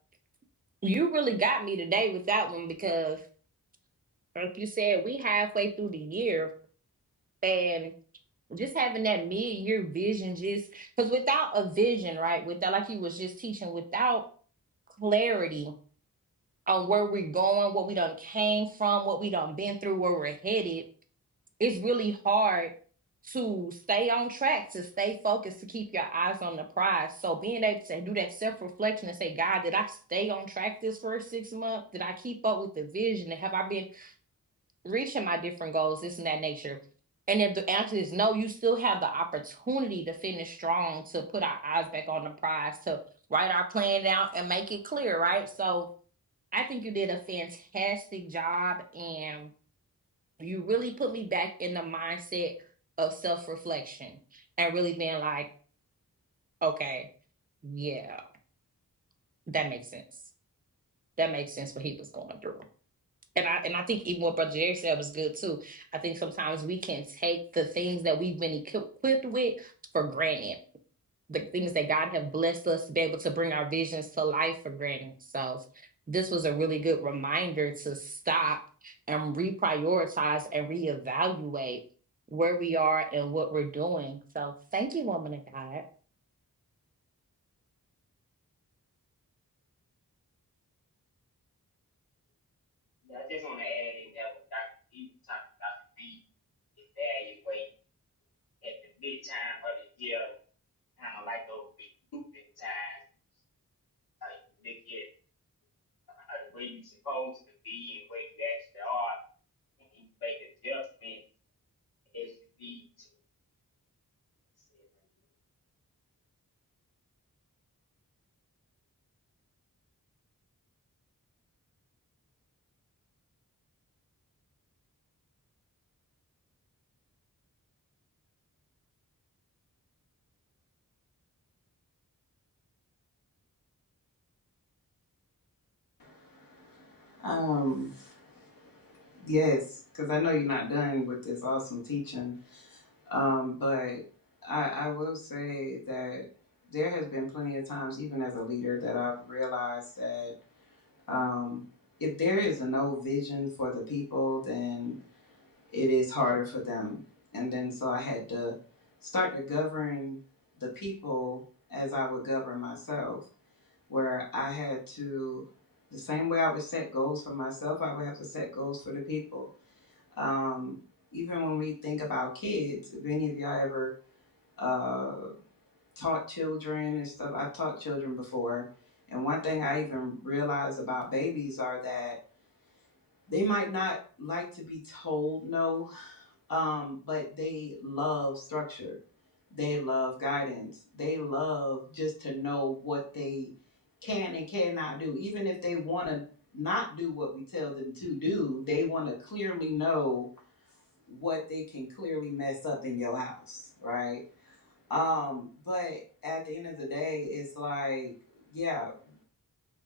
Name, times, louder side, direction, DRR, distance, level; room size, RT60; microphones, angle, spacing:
voice 1, 0.8-3.2 4.4-6.5 7.4-7.9 8.5-14.2 15.0-15.7 16.7-20.8 21.6-22.7 23.2-34.1 34.8-36.8 37.3-43.0 43.3-45.9 46.5-49.5 50.4-52.5 53.0-55.5 56.6-57.1 57.6-58.2 59.5-60.0 61.2-62.6 63.4-70.6 71.3-75.6 76.1-81.8 82.3-85.8, right 3 dB, 25° right, 6 dB, 0.4 m, -30 dB
voice 2, 93.1-96.2 97.0-97.7 98.6-100.3 101.0-101.9 102.1-103.0 104.2-105.1 106.3-107.4 107.6-109.2 109.9-111.2 112.1-113.1, left 2 dB, 85° left, -5 dB, 1.4 m, -38 dB
voice 3, 136.0-144.0 144.4-146.2 146.7-150.3 151.1-151.6 152.0-154.9 155.7-157.0 157.3-158.5 159.0-160.2 160.6-161.4 161.7-163.2 163.9-165.4 165.9-169.5 170.2-170.8 171.1-173.9 174.6-175.3 176.0-178.6 179.1-182.2 183.3-189.0 189.5-193.5 194.0-196.2 196.5-200.3 201.1-204.6 204.9-208.1 208.5-208.9, left 2 dB, 65° left, -2 dB, 1.1 m, -32 dB
3.5 x 2.2 x 2.3 m, 0.40 s
wide cardioid pair, 70°, 36 cm